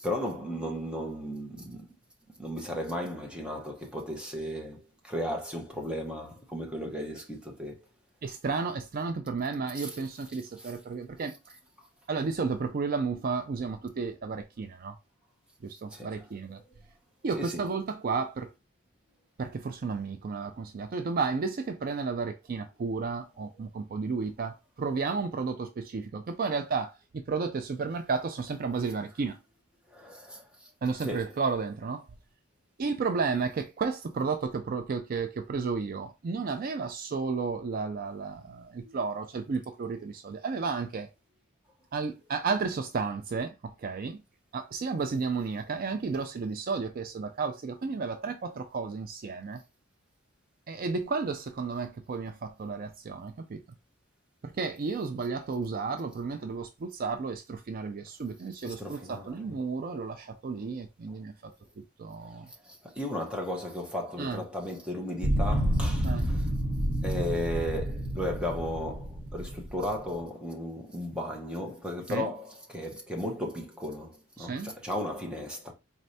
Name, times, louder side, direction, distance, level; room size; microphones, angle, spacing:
voice 1, 0.0-1.8 2.4-7.8 9.7-9.9 10.3-10.7 15.9-16.2 17.3-17.7 29.9-30.7 31.0-31.4 38.8-38.9 58.7-59.6 62.6-66.5 67.0-75.7, left 1 dB, 5° right, 0.9 m, -35 dB
voice 2, 8.2-11.3 12.1-15.0 15.6-16.6 17.2-18.5 19.4-29.4 30.8-32.0 32.8-41.1 41.9-44.2 44.5-49.6 50.7-53.6 54.4-61.3 61.8-62.5 64.2-64.4 66.0-66.3 72.1-72.3 74.4-74.7, right 4 dB, 40° right, 0.4 m, -32 dB
sound 1, 65.2-70.1, equal, 80° right, 1.1 m, -29 dB
4.4 x 3.2 x 2.7 m
head